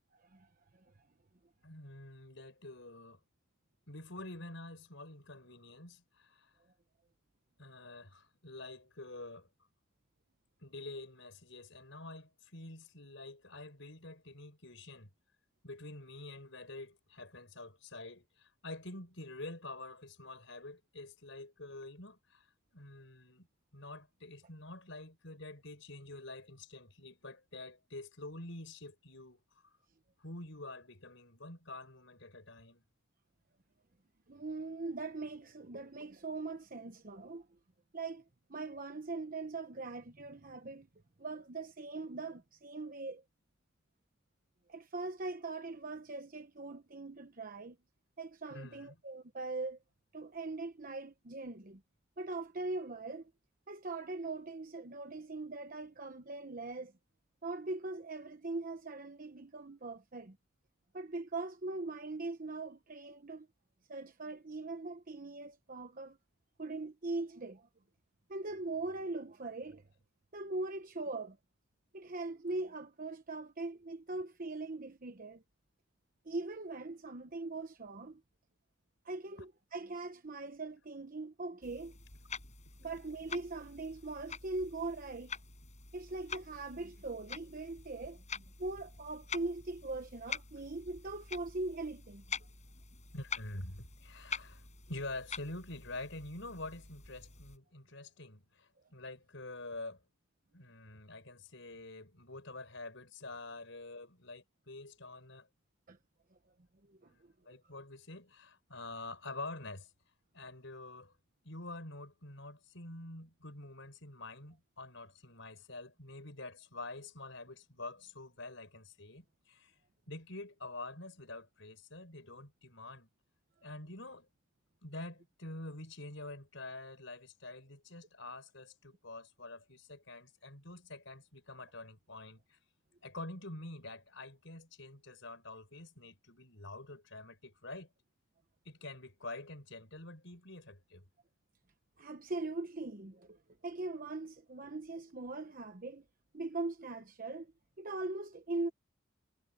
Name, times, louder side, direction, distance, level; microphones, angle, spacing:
voice 1, 1.6-3.2 3.9-6.5 7.6-9.5 10.6-15.1 15.6-22.4 22.7-23.5 23.7-29.4 30.2-32.8 48.5-49.0 93.1-100.0 100.5-105.5 107.1-107.2 107.5-109.9 110.3-111.1 111.4-119.7 120.1-123.1 123.6-124.3 124.8-132.6 133.0-137.9 138.6-141.0, left 2 dB, 70° left, 6.5 m, -47 dB
voice 2, 34.3-37.5 37.9-38.2 38.5-40.9 41.2-43.2 44.7-47.8 48.2-49.8 50.1-51.8 52.2-53.3 53.7-56.9 57.4-60.4 60.9-63.5 63.9-66.2 66.6-67.7 68.3-69.9 70.3-71.4 71.9-75.4 76.2-78.2 79.0-82.0 82.8-85.3 85.9-92.2 105.9-106.0 106.8-107.6 142.0-146.0 146.3-147.5 147.8-148.7, right 3 dB, 45° right, 1.0 m, -41 dB
sound 1, 81.6-97.6, left 5 dB, 35° left, 7.6 m, -47 dB
head